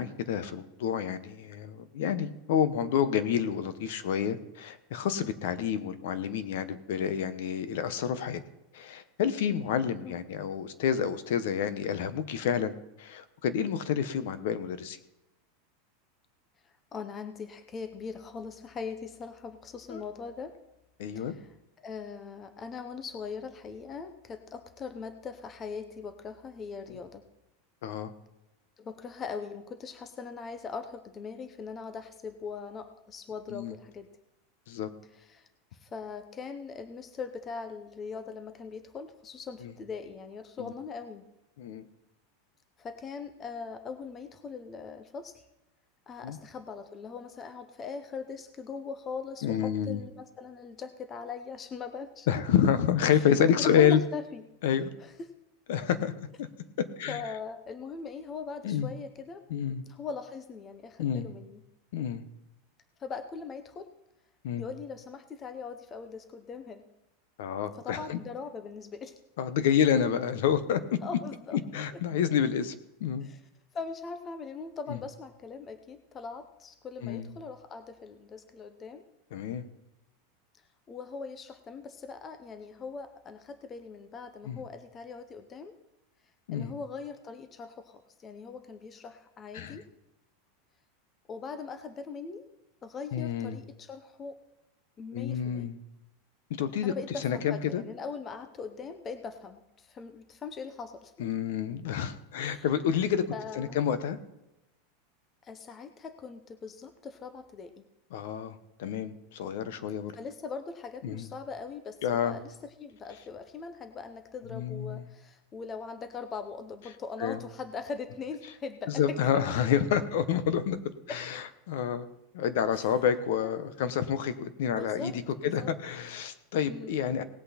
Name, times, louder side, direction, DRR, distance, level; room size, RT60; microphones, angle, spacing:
voice 1, 0.0-8.4 8.7-12.7 13.0-15.0 19.9-20.0 21.0-21.4 26.9-27.0 27.8-28.1 33.5-33.7 34.7-34.9 39.6-39.7 40.6-40.7 41.6-41.8 46.2-46.4 49.4-50.0 52.3-54.0 54.6-54.9 55.7-56.1 56.4-56.5 57.0-57.2 58.6-58.9 59.5-59.8 61.0-61.3 61.9-62.2 64.4-64.7 67.4-68.2 69.4-70.8 71.7-72.7 73.0-73.3 74.9-75.0 77.0-77.3 79.3-79.7 84.5-84.6 86.5-86.7 89.5-89.8 93.1-93.6 95.1-95.8 96.6-96.9 97.2-97.8 101.2-103.2 103.5-104.2 108.1-110.1 111.0-111.3 112.0-112.4 114.5-115.0 117.2-117.4 118.9-120.8 121.1-122.1 122.3-125.1 125.4-127.2, left 8 dB, 60° left, 13 dB, 1.0 m, -29 dB
voice 2, 16.6-20.6 21.1-21.5 21.8-27.2 28.8-34.1 35.1-41.2 42.8-45.3 46.1-52.3 53.1-53.2 53.6-54.4 55.0-55.3 57.1-61.6 63.0-63.9 64.5-66.8 67.7-69.2 71.0-71.6 71.9-72.0 73.2-73.4 73.7-79.1 80.9-85.7 86.5-89.8 91.3-92.5 92.8-94.4 95.0-95.7 96.8-101.1 102.4-102.7 103.3-103.8 105.4-107.8 110.1-119.5 120.1-120.2 121.1-121.2 122.8-122.9 123.4-123.7 124.8-125.7 126.7-127.0, left 5 dB, 15° left, 10 dB, 0.6 m, -41 dB
18.5 x 8.1 x 4.2 m, 0.93 s
supercardioid pair, 180°, 0 cm